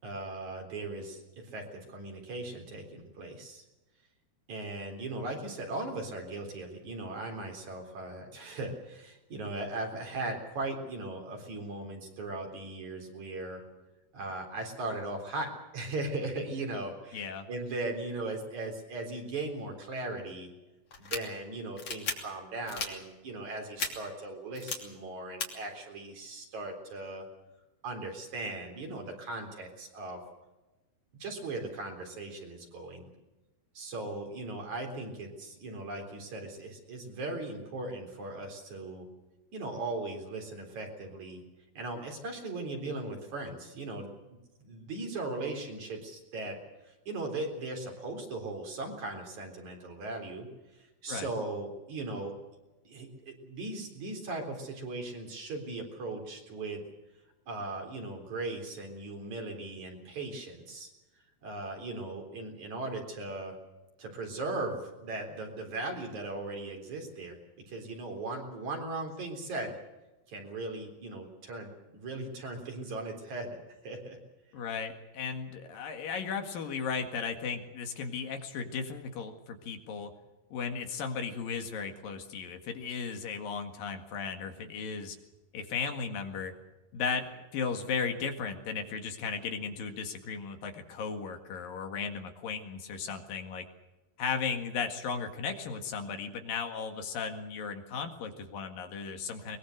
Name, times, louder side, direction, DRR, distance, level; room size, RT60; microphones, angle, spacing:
voice 1, 0.0-3.6 4.5-13.6 14.1-20.5 21.0-27.3 27.8-30.2 31.2-33.1 33.7-39.1 39.5-41.4 41.7-44.2 44.6-46.6 46.8-50.5 50.7-52.3 52.8-56.8 57.5-60.9 61.4-63.6 64.0-67.4 67.7-69.8 70.3-73.6 73.8-74.2, right 2 dB, 55° right, 3 dB, 5.1 m, -38 dB
voice 2, 17.1-17.5 51.1-51.3 74.5-80.1 80.5-85.2 85.5-86.5 86.9-93.7 94.2-99.6, left 5 dB, 70° left, 6 dB, 3.6 m, -36 dB
sound 1, 20.9-21.2 21.8-22.1 22.7-22.9 23.8-23.9 24.6-24.8 25.4-25.5, left 4 dB, 45° left, 3.9 m, -33 dB
22.5 x 21.5 x 6.6 m, 1.1 s
omnidirectional pair, 4.1 m